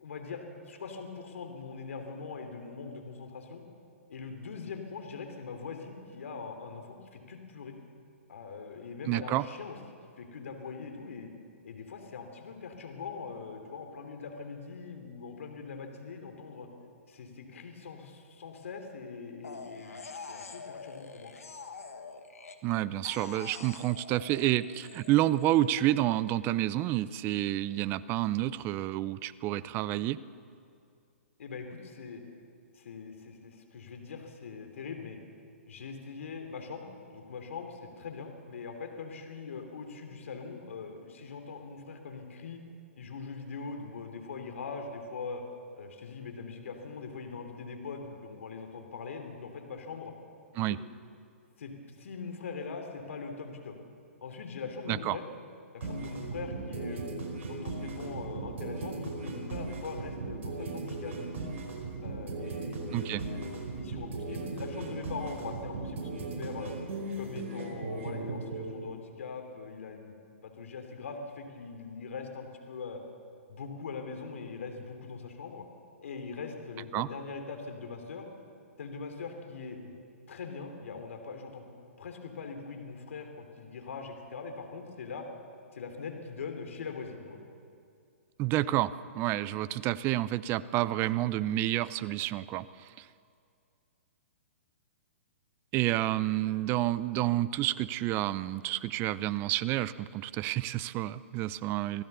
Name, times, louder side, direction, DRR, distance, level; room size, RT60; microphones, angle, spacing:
voice 1, 0.0-3.6 4.1-7.7 8.3-9.8 10.2-11.3 11.6-16.7 17.1-21.3 31.4-32.2 32.7-35.2 35.7-42.6 43.0-45.4 45.8-50.1 50.7-50.8 51.6-51.7 52.0-53.8 54.2-55.2 55.7-57.1 57.5-61.5 62.0-66.7 67.2-70.1 70.4-73.0 73.5-75.6 76.0-78.3 78.8-79.9 80.3-81.6 82.0-85.3 85.7-87.4, left 5 dB, 70° left, 5 dB, 3.2 m, -42 dB
voice 2, 9.1-9.4 22.6-30.2 50.6-50.8 54.9-55.2 62.9-63.2 76.9-77.1 88.4-93.1 95.7-102.0, right 15 dB, 30° right, 17 dB, 0.6 m, -29 dB
sound 1, 19.4-22.7 23.0-25.9, left 4 dB, 85° left, 1.8 m, -45 dB
sound 2, 55.8-68.7, right 3 dB, 60° right, 5.4 m, -37 dB
25.5 x 16.5 x 7.0 m, 2.4 s
hypercardioid pair, 130°, 8 cm